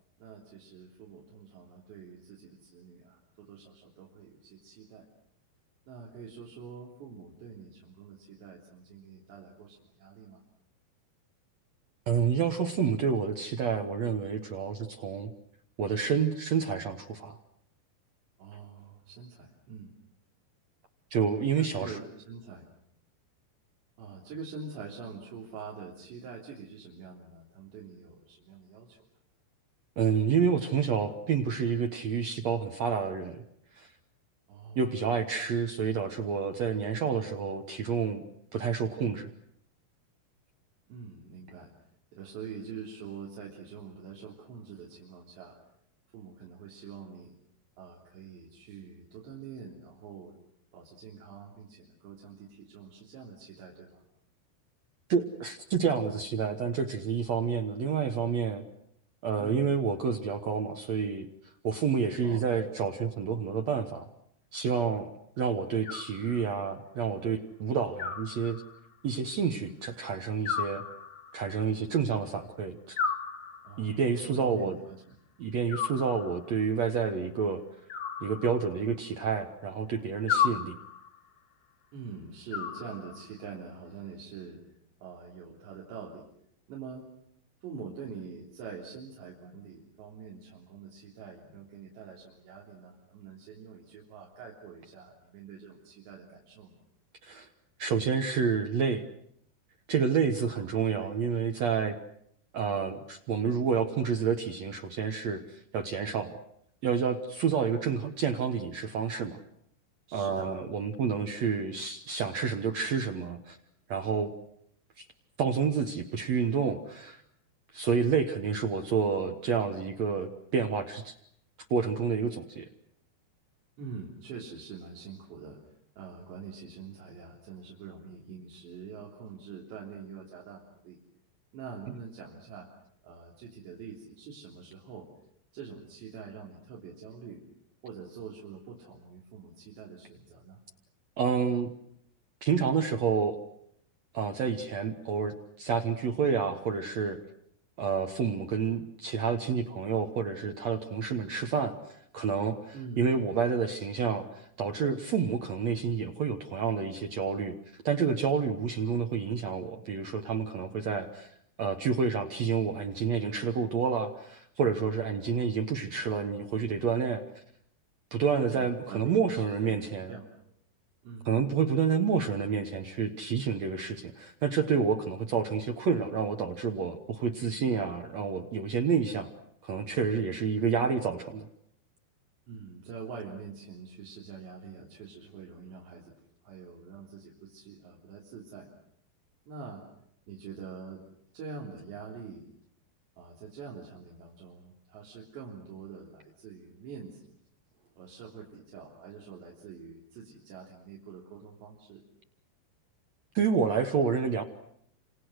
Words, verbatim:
那其实父母通常呢，对于自己的子女啊，多多少少都会有一些期待。那可以说说父母对你成功的期待，曾经给你带来过什么压力吗？嗯，要说父母对我的期待，我认为主要是从我的身身材上出发。哦，身材，嗯，就因为那这个小时身材啊，这个身材上出发的期待具体是什么样的呢？他们对你有什么样的要求呢？嗯，因为我从小并不是一个体育细胞很发达的人，又比较哦，爱吃，所以导致我在年少的时候体重不太受控制。嗯，明白。呃，所以就是说，在体重不太受控制的情况下，父母可能会希望你啊，可以去多锻炼，然后保持健康，并且能够降低体重，是这样的期待，对吗？是这样的期待，但这只是一方面的。另外一方面，呃，因为我个子比较高嘛，所以我父母也是一直在哦，找寻很多很多的办法，希望让我对体育呀，让我对舞蹈呀一些一些兴趣产产生一些产生一些正向的反馈，以便于啊，塑造多方面的要我，求。以便于塑造我对于外在的一个一个标准的一个体态，然后对别人的吸引力。嗯，是这样的期待呢，好像也是啊、有它的道理。那么，父母对你在身材管理方面成功的期待，有没有给你带来什么压力呢？能不能先用一句话概括一下你面对这种期待的感受呢？首先是累，这个“累”字很重要，因为在呃，我们如果要控制自己的体型，首先是要减少，要要塑造一个正康健康的饮食方式嘛。呃，是的，我们不能去想吃什么就吃什么，然后放松自己，不去运动，所以累肯定是我做这样的一个变化之过程中的一个总结。嗯，确实是蛮辛苦的。呃，管理起身材呀，真的是不容易，饮食要控制，锻炼又要加大努力。那能不能讲一下，呃，具体的例子是什么时候这种期待让你特别焦虑，或者做出了不同于父母期待的选择呢？嗯，平常的时候啊，在以前偶尔家庭聚会啊，或者是呃父母跟其他的亲戚朋友，或者是他的同事们吃饭，可能因为我嗯，外在的形象，导致父母可能内心也会有同样的一些焦虑，但这个焦虑无形中的会影响我，比如说他们可能会在呃聚会上提醒我，哎，你今天已经吃的够多了，或者说是哎，你今天已经不许吃了，你回去得锻炼，不断的在可能管理饮陌生人食面前。量，可能不会嗯，不断在陌生人的面前去提醒这个事情，那这对我可能会造成一些困扰，让我导致我不会自信啊，让我有一些内向，可能确实也是一个压力造成的。嗯，在外人面前去施加压力啊，确实是会容易让孩子还有让自己不自呃不太自在。那你觉得这样的压力啊，在这样的场景当中，它是更多的来自于面子和社会比较，还是说来自于自己家庭内部的沟通方式？对于我来说，我认为两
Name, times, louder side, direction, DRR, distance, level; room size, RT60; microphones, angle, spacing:
voice 1, 0.2-5.1 5.9-10.4 18.4-19.9 21.5-22.7 24.0-29.0 34.5-34.9 40.9-41.7 42.2-45.6 46.1-47.3 47.8-50.3 50.7-54.0 59.4-59.7 62.2-62.5 73.6-75.2 81.9-84.6 85.0-86.3 86.7-87.1 87.6-96.8 100.5-101.2 110.1-110.6 123.8-125.6 126.0-131.0 131.5-132.7 133.0-135.1 135.5-137.4 137.8-140.6 152.7-153.1 165.2-165.6 168.5-170.3 171.0-171.4 180.6-180.9 182.5-186.1 186.4-188.7 189.5-189.8 190.3-191.0 191.3-192.5 193.2-197.2 198.0-202.0, right 6 dB, 85° right, -3 dB, 5.7 m, -45 dB
voice 2, 12.1-15.3 15.8-17.4 21.1-22.0 30.0-33.4 33.7-33.9 34.7-38.2 38.5-39.3 55.1-58.6 59.2-61.3 61.6-64.1 64.5-65.1 65.4-68.6 69.0-70.8 71.3-73.0 73.8-74.8 75.4-77.6 78.2-80.8 97.2-97.5 97.8-99.1 99.9-102.0 102.5-105.4 105.7-106.4 106.8-109.4 110.1-113.6 113.9-114.3 115.0-115.1 115.4-117.2 117.7-121.1 121.7-122.7 141.2-141.7 142.4-143.4 144.1-147.2 147.8-151.8 152.1-157.5 157.8-161.3 161.6-167.2 168.1-170.1 171.2-179.3 179.6-181.5 203.3-204.4, right 6 dB, 65° right, 6 dB, 1.7 m, -29 dB
Animal, 65.8-66.7 68.0-69.0 70.5-71.5 73.0-74.0 75.7-76.6 77.9-79.0 80.3-81.2 82.5-83.4, left 7 dB, 60° left, 1.4 m, -34 dB
29.0 x 27.5 x 6.4 m, 0.70 s
omnidirectional pair, 4.9 m